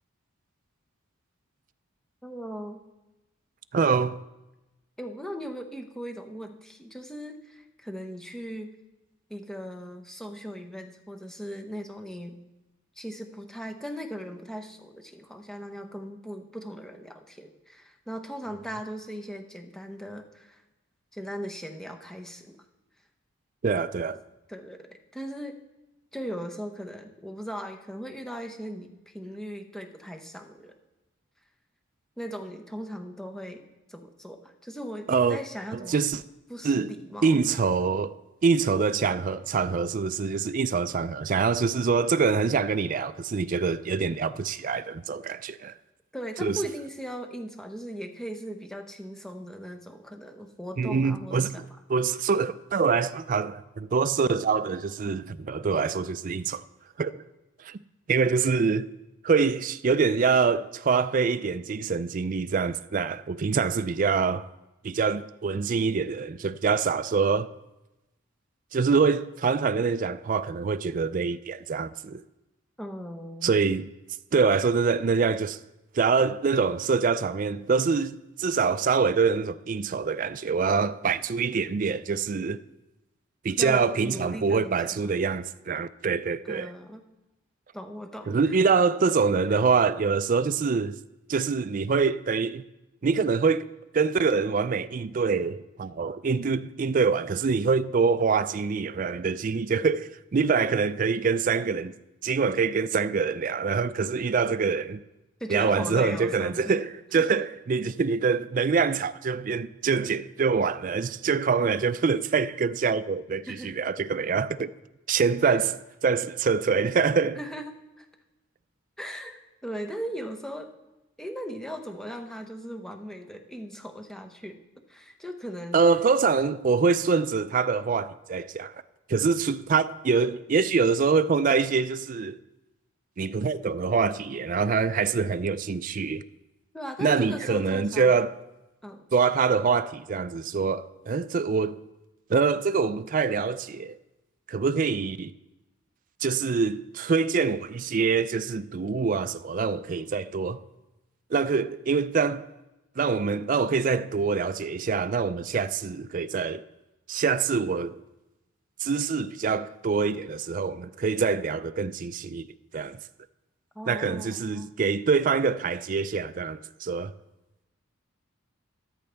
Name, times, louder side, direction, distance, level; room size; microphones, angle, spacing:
voice 1, 2.2-2.8 5.0-8.7 9.3-12.4 13.0-20.6 21.1-22.6 24.5-25.5 26.1-30.7 32.2-36.0 36.5-37.4 46.1-51.6 72.8-73.5 83.6-85.1 86.4-87.0 87.7-88.6 89.5-89.6 105.4-106.7 107.2-107.3 113.5-113.7 115.4-115.6 117.3-118.1 119.0-120.7 121.2-124.6 124.9-125.8 136.7-138.2 138.8-139.0 163.7-164.7, equal, 5° left, 0.8 m, -38 dB
voice 2, 3.7-4.2 23.6-24.2 35.1-35.4 35.7-36.2 36.6-36.9 37.2-38.2 38.4-45.7 46.4-46.6 50.8-51.6 51.9-56.6 57.0-57.3 57.6-57.8 58.1-58.9 59.2-64.5 64.8-67.5 68.7-72.2 73.4-73.9 74.3-75.6 75.9-82.6 83.4-86.7 88.3-91.0 91.3-92.6 93.0-101.9 102.2-105.0 105.5-114.7 115.1-115.8 116.0-117.4 125.7-128.8 129.1-132.4 133.2-136.2 137.0-138.4 139.1-141.8 142.3-144.0 144.5-145.3 146.2-150.6 151.3-152.5 153.0-156.6 157.1-158.0 158.8-162.5 162.7-163.0 163.9-167.1, right 5 dB, 40° right, 0.3 m, -25 dB
14.0 x 10.5 x 3.4 m
head